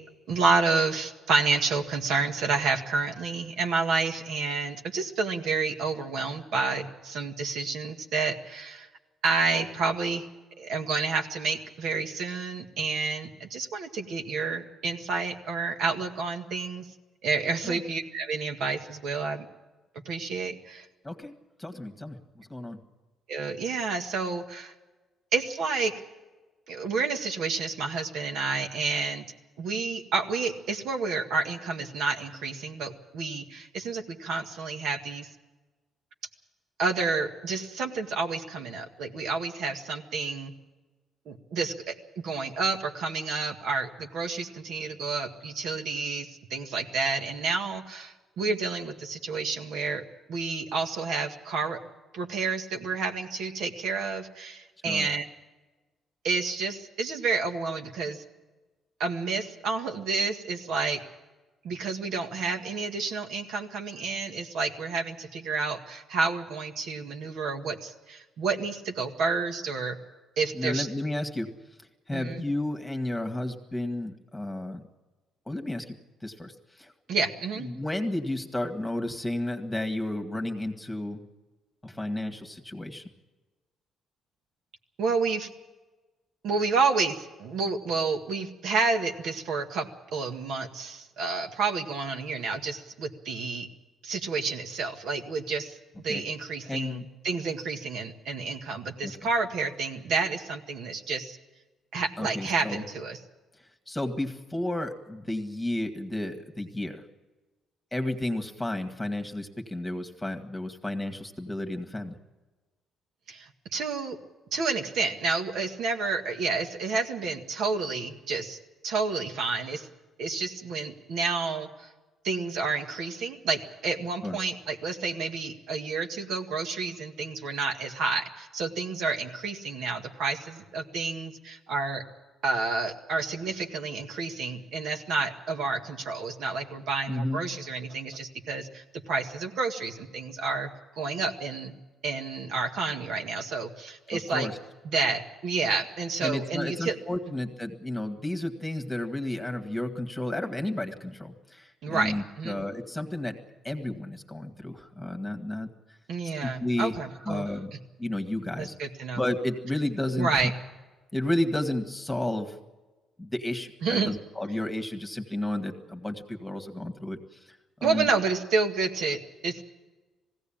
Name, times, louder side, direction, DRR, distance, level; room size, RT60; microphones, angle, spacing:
voice 1, 0.3-8.9 9.2-10.3 10.6-16.9 17.2-19.5 20.1-20.9 23.3-24.7 25.3-25.9 26.7-29.3 29.6-35.3 36.8-40.5 41.3-50.0 50.3-51.8 52.1-55.3 56.2-58.2 59.0-61.0 61.6-70.0 70.4-70.9 72.1-72.4 77.1-77.7 85.0-85.5 86.4-93.7 94.0-101.4 101.9-103.2 113.3-114.2 114.5-118.6 118.8-119.9 120.2-121.9 122.2-132.0 132.4-140.7 141.0-141.8 142.0-144.5 144.8-147.0 151.8-152.6 156.1-157.8 158.6-159.2 160.2-160.5 163.8-164.1 167.8-169.6, right 4 dB, 75° right, 4 dB, 1.8 m, -30 dB
voice 2, 21.6-22.8 54.9-55.1 70.6-71.5 72.1-74.8 75.5-75.9 76.2-76.9 77.6-81.2 81.8-83.0 96.1-96.2 96.7-97.0 99.0-99.1 102.2-102.8 103.9-107.0 107.9-112.2 124.2-124.4 137.1-137.5 144.1-144.5 146.2-153.4 153.6-155.7 156.4-156.9 157.3-157.7 158.0-158.7 159.2-160.5 161.1-162.5 163.2-167.2 167.5-168.1, left 1 dB, 5° left, 5 dB, 1.9 m, -32 dB
20.5 x 16.5 x 8.8 m, 1.2 s
cardioid pair, 135°, 0 cm